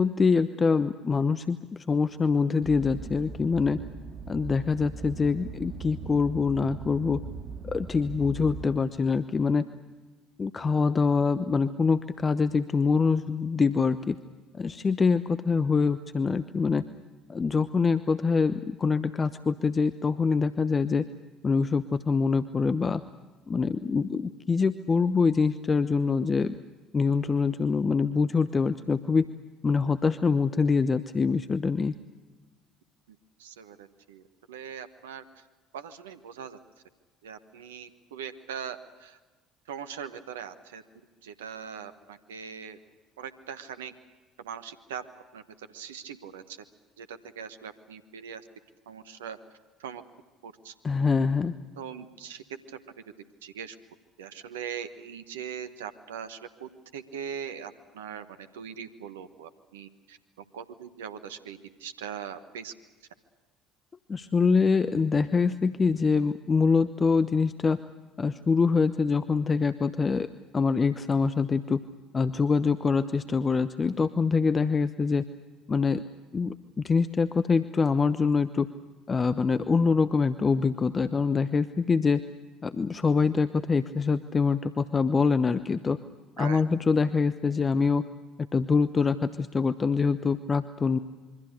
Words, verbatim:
সত্যি একটা মানসিক সমস্যার মধ্যে দিয়ে যাচ্ছি আরকি। মানে আ দেখা যাচ্ছে যে এ কি করব না করব আ ঠিক বুঝে উঠতে পারছি না আরকি। মানে খাওয়া-দাওয়া মানে কোনো একটা কাজে যে একটু মনোযোগ দিব আরকি, আ সেটাই এক কথায় হয়ে উঠছে না আরকি। মানে আ যখনই এক কথায় কোনো একটা কাজ করতে যাই, তখনই দেখা যায় যে মানে ওইসব কথা মনে পড়ে বা মানে উ উ কি যে করব এই জিনিসটার জন্য যে নিয়ন্ত্রণের জন্য মানে বুঝে উঠতে পারছি না। খুবই মানে হতাশার মধ্যে দিয়ে যাচ্ছি এই বিষয়টা নিয়ে। বুঝতে পেরেছি। আসলে আপনার কথা শুনেই বোঝা যাচ্ছে যে আপনি খুবই একটা সমস্যার ভেতরে আছেন। যেটা আপনাকে অনেকটা খানিক একটা মানসিক চাপ আপনার ভেতরে সৃষ্টি করেছে। যেটা থেকে আসলে আপনি বেরিয়ে আসতে একটু সমস্যা সম্মুখীন করছেন। হ্যাঁ, হ্যাঁ। তো সেক্ষেত্রে আপনাকে যদি একটু জিজ্ঞেস করি যে আসলে এই যে চাপটা আসলে কোত্থেকে আপনার মানে তৈরি হলো? আপনি এবং কতদিন যাবৎ আসলে এই জিনিসটা ফেস করছেন? আসলে দেখা গেছে কি যে মূলত জিনিসটা আ শুরু হয়েছে যখন থেকে এক কথায় আমার এক্স আমার সাথে একটু আ যোগাযোগ করার চেষ্টা করেছে। তখন থেকে দেখা গেছে যে মানে উম জিনিসটা এক কথায় একটু আমার জন্য একটু আ মানে অন্যরকম একটা অভিজ্ঞতা। কারণ দেখা গেছে কি যে আ সবাই তো এক কথায় এক্স এর সাথে তেমন একটা কথা বলে না আরকি। তো আমার রাইট। ক্ষেত্রেও দেখা গেছে যে আমিও একটা দূরত্ব রাখার চেষ্টা করতাম যেহেতু প্রাক্তন।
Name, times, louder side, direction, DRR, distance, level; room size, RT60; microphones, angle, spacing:
voice 1, 0.0-1.6 1.9-3.8 4.3-7.2 7.7-9.6 10.4-14.2 14.5-16.8 17.3-21.0 21.4-23.0 23.5-26.6 26.9-29.3 29.6-31.9 50.8-51.5 64.1-67.8 68.2-70.3 70.5-71.8 72.1-75.2 75.7-76.0 76.3-76.5 76.8-78.7 79.1-82.2 82.6-86.0 86.4-88.0 88.5-91.0, left 5 dB, 30° left, 12 dB, 0.9 m, -24 dB
sound 1, 2.6-8.7, right 4 dB, 45° right, 2.9 m, -40 dB
voice 2, 33.4-35.2 35.7-36.6 37.2-39.2 39.7-40.8 41.2-42.8 43.2-43.9 44.4-45.0 45.3-46.6 47.0-48.4 48.9-49.4 49.8-50.0 50.4-50.7 51.8-52.8 53.4-53.7 54.2-60.2 60.5-62.7 86.4-86.6, right 8 dB, 80° right, 10 dB, 1.2 m, -41 dB
27.0 x 23.5 x 6.6 m, 1.3 s
hypercardioid pair, 60°, 0 cm